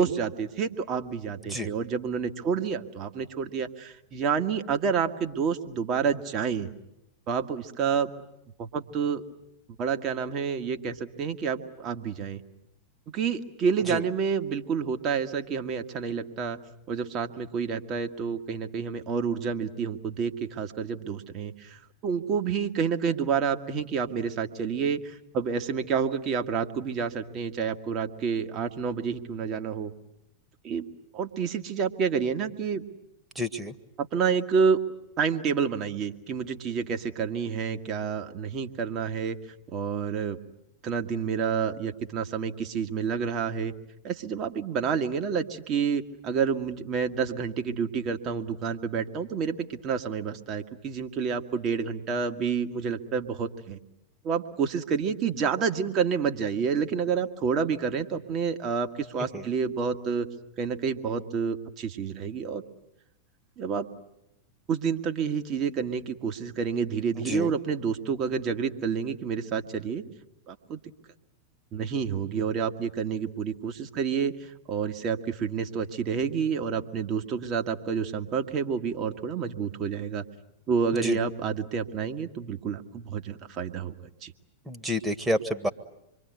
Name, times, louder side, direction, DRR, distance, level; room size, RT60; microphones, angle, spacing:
voice 1, 0.0-6.7 7.3-8.1 8.6-9.2 9.8-12.4 13.1-16.6 16.9-21.8 22.0-29.9 30.6-30.9 31.1-32.8 34.0-34.8 35.2-39.4 39.7-40.4 40.8-43.7 44.0-53.8 54.2-60.3 60.6-62.6 63.6-63.9 64.7-70.0 70.5-70.8 71.7-80.2 80.7-83.9 84.2-84.3, right 6 dB, 35° right, 5 dB, 1.7 m, -29 dB
voice 2, 33.3-33.7 59.3-59.5 67.2-67.5 81.0-81.2 84.7-85.7, left 1 dB, 10° right, 7 dB, 1.6 m, -29 dB
27.0 x 23.0 x 9.5 m, 0.82 s
figure-of-eight pair, 90°, 0 cm